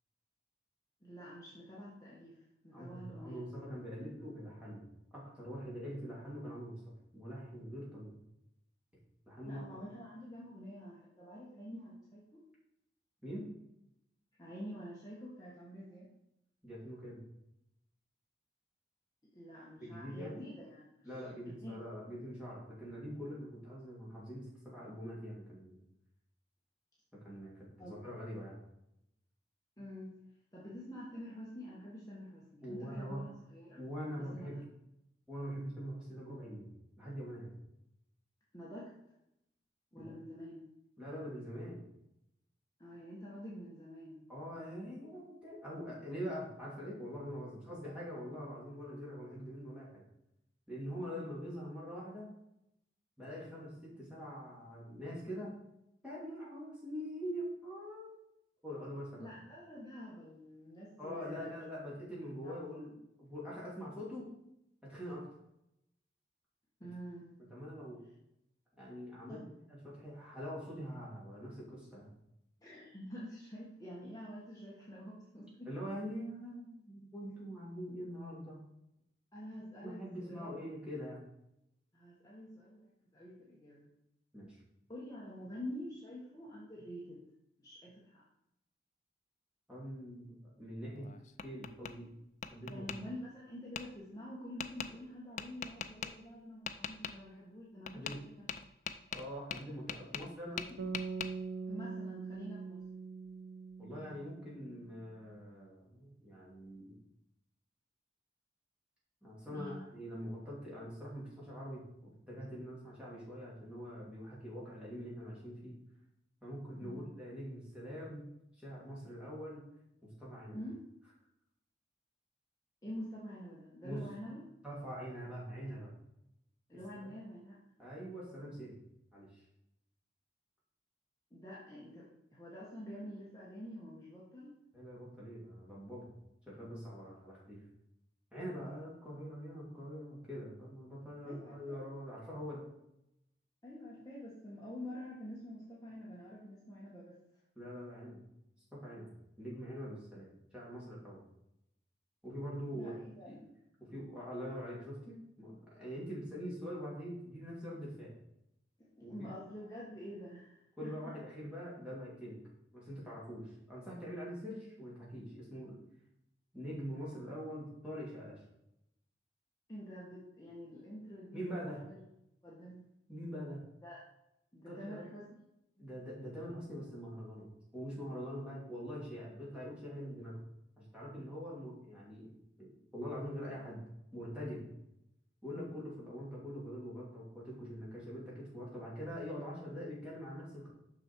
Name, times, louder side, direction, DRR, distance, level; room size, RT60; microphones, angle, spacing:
voice 1, 1.0-2.4 2.6-3.5 9.5-12.4 14.4-16.1 19.3-21.7 27.8-27.9 29.8-30.1 30.5-33.8 34.2-34.5 38.5-38.9 39.9-40.6 42.8-44.2 51.0-51.2 59.2-61.5 62.4-62.6 66.8-67.3 69.3-69.4 72.6-75.7 79.3-80.7 81.9-83.9 84.9-87.2 87.6-88.2 92.7-98.5 101.6-102.8 109.5-109.8 116.8-117.0 120.5-120.8 122.8-124.4 126.7-127.6 131.3-134.6 141.2-141.8 143.6-147.2 152.7-153.5 158.9-160.9 169.7-172.0 172.4-172.8 173.8-174.0 174.5-175.3 175.8-175.9, equal, 20° left, -6 dB, 1.4 m, -47 dB
voice 2, 2.7-4.9 5.1-6.8 7.1-8.1 9.3-9.7 13.2-13.5 16.6-17.2 19.8-20.4 21.0-25.8 27.2-28.6 32.6-33.2 33.8-34.6 35.3-36.7 37.0-37.5 40.0-40.1 41.0-41.8 44.3-50.0 50.7-52.3 53.2-55.5 56.0-58.2 58.6-59.3 61.0-64.3 64.8-65.3 67.5-68.0 68.8-69.4 69.7-72.1 75.6-78.6 79.8-81.2 84.3-84.6 89.7-91.0 91.4-92.1 92.5-92.9 97.9-98.2 99.1-100.8 103.8-107.0 109.2-115.8 116.4-118.3 118.6-119.6 120.2-120.6 123.8-124.0 124.6-125.9 127.0-127.1 127.8-128.7 129.1-129.3 134.7-136.1 136.5-137.6 138.3-142.7 147.6-148.2 148.7-149.1 149.4-151.2 152.2-152.9 153.3-153.4 153.8-158.1 159.0-159.3 160.8-162.4 162.7-165.8 166.5-168.4 171.3-171.8 173.1-173.6 174.7-175.0 175.8-177.5 177.7-180.4 180.8-182.3 182.6-183.8 184.1-184.7 185.4-190.7, equal, 5° right, -7 dB, 2.9 m, -44 dB
Tap, 90.9-91.9 92.4-93.0 93.7-93.8 94.6-94.9 95.4-96.1 96.7-97.1 97.9-98.2 98.5-100.3 100.6-101.3, left 7 dB, 45° left, 0.4 m, -41 dB
sound 1, 100.8-105.0, right 4 dB, 80° right, 0.8 m, -43 dB
6.5 x 6.1 x 4.5 m, 0.81 s
head